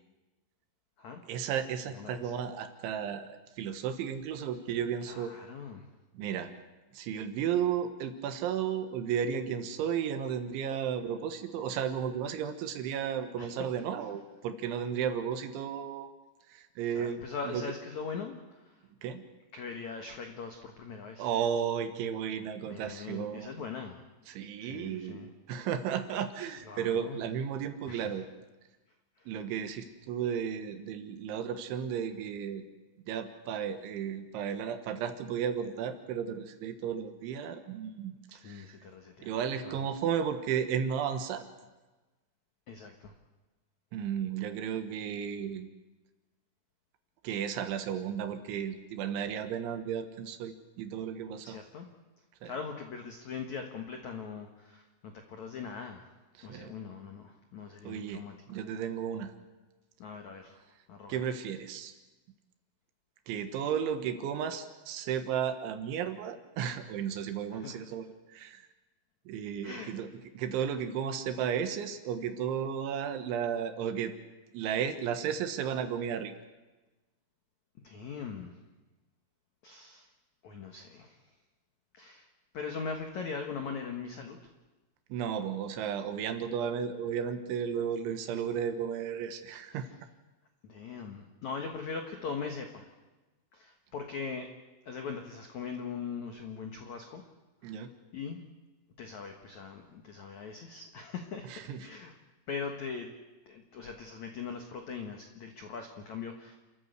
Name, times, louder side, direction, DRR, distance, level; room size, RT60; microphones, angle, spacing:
voice 1, 1.3-3.3 3.6-5.3 6.2-6.5 6.9-16.1 16.5-17.2 17.5-17.6 19.0-19.3 21.2-23.5 24.3-25.2 25.5-28.3 29.3-32.7 33.1-38.8 39.2-41.5 43.9-45.7 47.2-51.6 52.4-52.5 56.4-56.7 57.8-59.3 61.1-61.9 63.3-68.6 69.3-70.1 70.4-74.1 74.5-76.3 85.1-89.9 97.6-97.9 101.5-101.9, right 8 dB, 75° right, 8 dB, 3.6 m, -34 dB
voice 2, 1.9-2.3 5.1-5.9 13.4-13.7 16.9-18.8 19.5-21.3 22.7-24.1 24.6-25.3 26.6-27.2 27.9-28.1 29.2-29.3 38.3-39.4 39.6-39.9 42.7-43.1 51.4-51.9 52.4-56.1 56.4-58.6 60.0-60.6 60.9-61.2 67.5-67.8 69.6-69.9 77.8-78.6 79.6-80.1 80.4-81.2 81.9-82.3 82.5-84.4 89.7-89.9 90.6-92.9 93.5-94.5 94.9-97.2 97.6-97.7 98.1-98.4 99.0-102.1 102.5-103.1 103.5-106.6, left 5 dB, 85° left, 4 dB, 1.6 m, -41 dB
29.5 x 14.0 x 8.2 m, 1.2 s
omnidirectional pair, 5.8 m